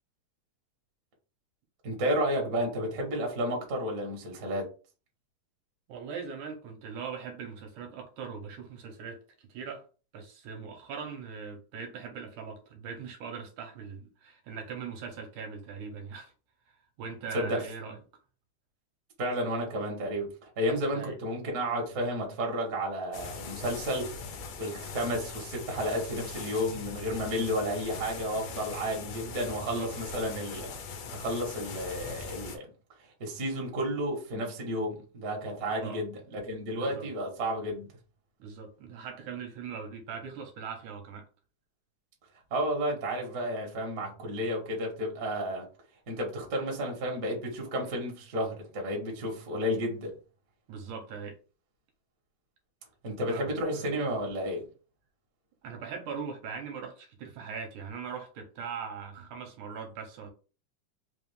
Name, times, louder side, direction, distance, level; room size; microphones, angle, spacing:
voice 1, 1.8-4.7 17.3-17.6 19.2-24.2 24.6-30.7 31.1-32.6 33.2-37.9 42.5-45.7 46.1-50.1 53.0-54.7, equal, 50° right, 1.0 m, -32 dB
voice 2, 5.9-9.9 10.1-16.3 16.7-18.0 20.9-21.2 29.6-29.9 35.7-36.0 36.8-37.1 38.4-41.3 50.7-51.4 53.3-54.1 55.6-60.3, right 6 dB, 75° right, 2.1 m, -40 dB
sound 1, 23.1-32.6, left 5 dB, 75° left, 1.7 m, -41 dB
5.1 x 2.4 x 3.4 m
omnidirectional pair, 3.7 m